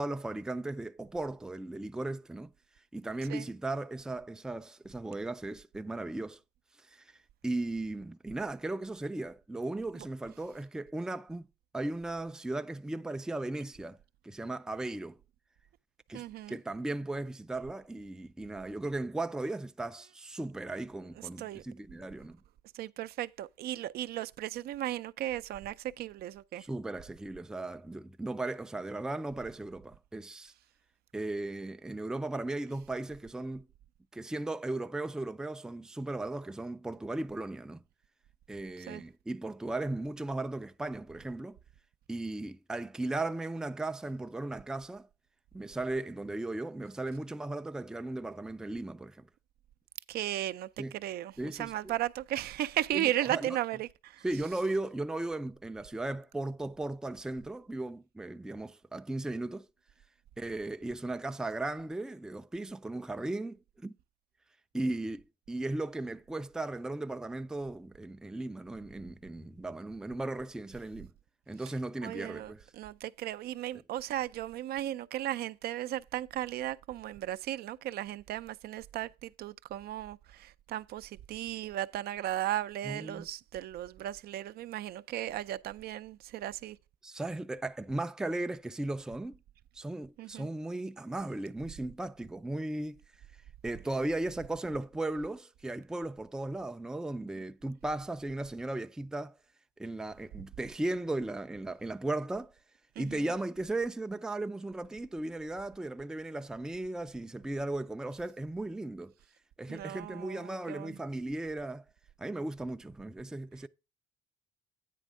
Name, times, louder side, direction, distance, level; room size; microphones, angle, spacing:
voice 1, 0.0-2.5 2.9-6.4 6.9-7.1 7.4-11.5 11.7-14.0 14.2-15.2 16.1-22.4 26.6-30.5 31.1-33.7 34.1-37.8 38.5-41.6 42.1-45.1 45.5-49.3 50.8-50.9 51.4-51.9 52.9-53.6 54.2-59.7 60.4-64.0 64.7-71.1 71.5-72.7 73.7-73.8 82.8-83.3 87.0-89.4 89.7-93.0 93.6-99.4 99.8-102.5 103.0-109.1 109.6-111.8 112.2-113.7, right 2 dB, 5° right, 0.4 m, -36 dB
voice 2, 16.1-16.6 21.4-21.6 22.7-26.6 38.9-39.0 50.1-50.7 51.0-51.3 51.6-54.2 72.0-86.8 90.2-90.5 103.0-103.2 109.7-111.0, right 13 dB, 65° right, 0.5 m, -36 dB
9.2 x 3.4 x 6.2 m
cardioid pair, 110°, 17 cm